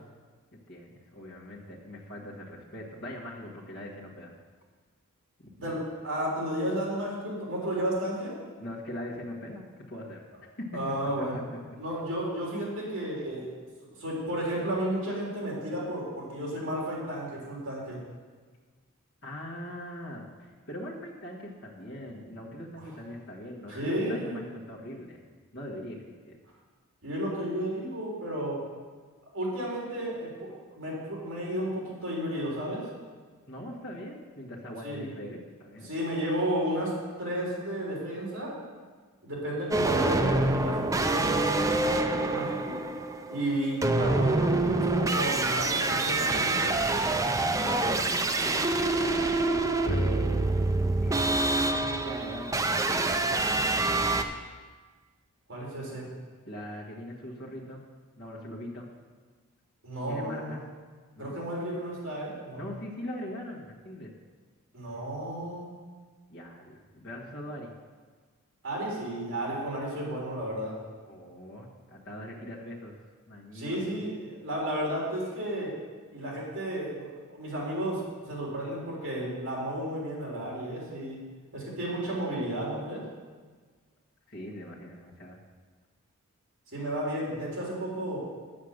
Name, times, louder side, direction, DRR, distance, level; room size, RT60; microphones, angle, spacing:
voice 1, 0.7-4.3 5.4-5.5 8.6-10.2 10.6-10.7 11.2-11.3 19.2-25.2 25.5-26.4 33.5-35.9 47.4-50.7 51.0-53.7 56.4-57.8 58.2-58.9 60.1-60.6 61.2-61.4 62.6-64.1 66.3-67.7 71.0-73.8 84.3-85.4, equal, 50° left, -4 dB, 1.5 m, -41 dB
voice 2, 5.6-8.4 10.7-11.4 11.8-13.5 14.0-18.0 22.8-22.9 23.7-24.4 27.0-28.6 29.3-32.9 34.8-35.1 35.8-36.9 37.2-38.5 39.2-42.8 43.3-46.7 55.5-56.0 59.8-60.7 61.2-62.6 64.7-65.7 68.6-70.7 73.5-75.7 76.1-81.2 81.5-83.0 86.7-88.2, right 1 dB, 55° right, -4 dB, 3.6 m, -32 dB
sound 1, 39.7-54.2, right 2 dB, 15° right, 0.4 m, -26 dB
8.1 x 7.5 x 6.5 m, 1.5 s
head